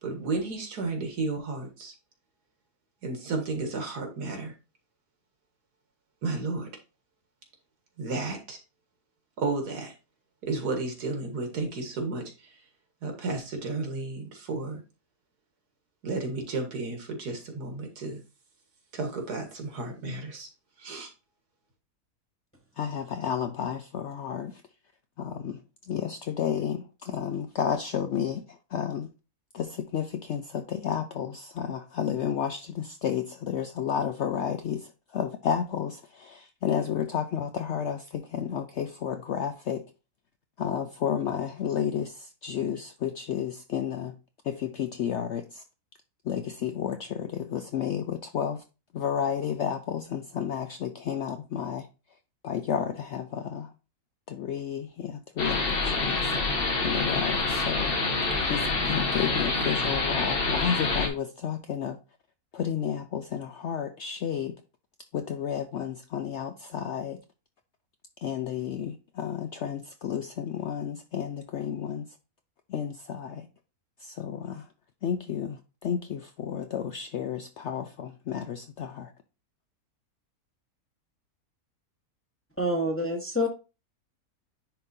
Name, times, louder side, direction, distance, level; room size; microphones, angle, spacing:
voice 1, 0.0-1.9 3.0-4.5 6.2-6.7 8.0-8.6 9.4-9.9 10.4-12.5 13.0-14.8 16.0-18.2 18.9-20.5 20.8-21.1, right 3 dB, 80° right, 2.1 m, -32 dB
voice 2, 22.8-24.6 25.2-29.1 29.5-39.9 40.6-44.2 44.4-45.6 46.2-48.6 48.9-51.9 52.4-53.7 54.3-57.9 58.4-62.0 62.5-64.6 65.1-67.2 68.2-72.1 72.7-73.5 74.0-74.7 75.0-79.1, left 8 dB, 70° left, 0.7 m, -32 dB
sound 1, 55.4-61.1, left 3 dB, 40° left, 1.2 m, -27 dB
voice 3, 82.6-83.5, left 1 dB, 10° left, 0.9 m, -27 dB
10.0 x 3.7 x 2.6 m
omnidirectional pair, 1.7 m